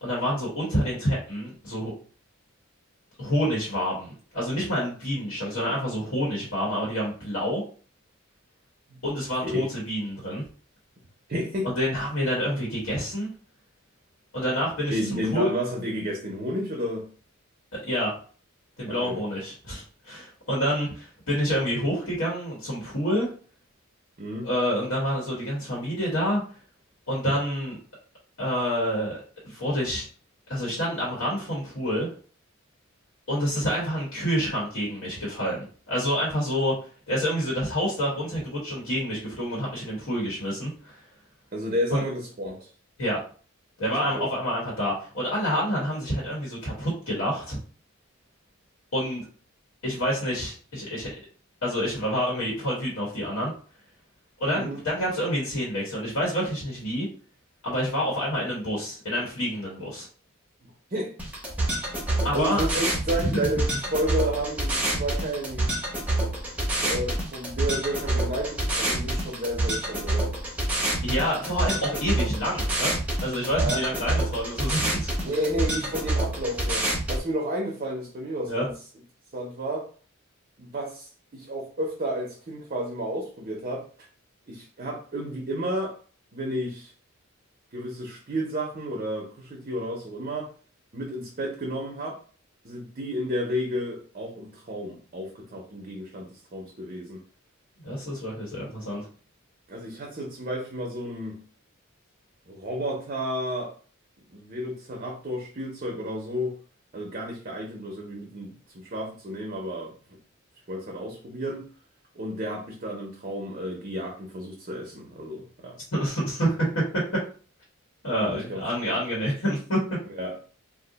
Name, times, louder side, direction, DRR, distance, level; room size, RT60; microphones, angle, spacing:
voice 1, 0.0-1.9 3.2-7.6 9.0-10.4 11.6-13.3 14.3-15.5 17.7-18.1 18.8-23.3 24.4-26.4 27.1-27.8 28.4-29.2 29.4-30.1 30.5-32.1 33.3-36.7 37.1-41.0 41.9-42.0 43.0-43.2 43.8-47.6 48.9-49.2 49.8-51.1 51.6-53.5 54.4-57.1 57.6-60.1 62.2-62.6 63.2-63.3 71.0-72.9 73.2-75.1 78.5-78.7 97.8-99.1 115.9-117.2 118.0-119.8, equal, 75° left, -5 dB, 1.3 m, -28 dB
voice 2, 11.3-11.7 14.9-17.1 18.9-19.2 24.2-24.5 41.5-42.7 44.0-44.3 54.5-54.8 60.9-61.1 62.3-65.7 66.8-70.3 73.5-73.8 75.2-78.7 79.3-79.9 80.6-84.1 84.5-86.0 86.3-86.9 87.7-90.5 90.9-92.2 92.6-97.2 99.7-101.4 102.5-103.7 104.3-106.5 106.9-110.2 110.7-111.7 112.1-115.8 118.1-119.0 120.1-120.4, equal, 40° right, -1 dB, 0.6 m, -31 dB
sound 1, 61.2-77.2, right 1 dB, 5° right, 0.7 m, -27 dB
2.5 x 2.1 x 3.8 m, 0.41 s
head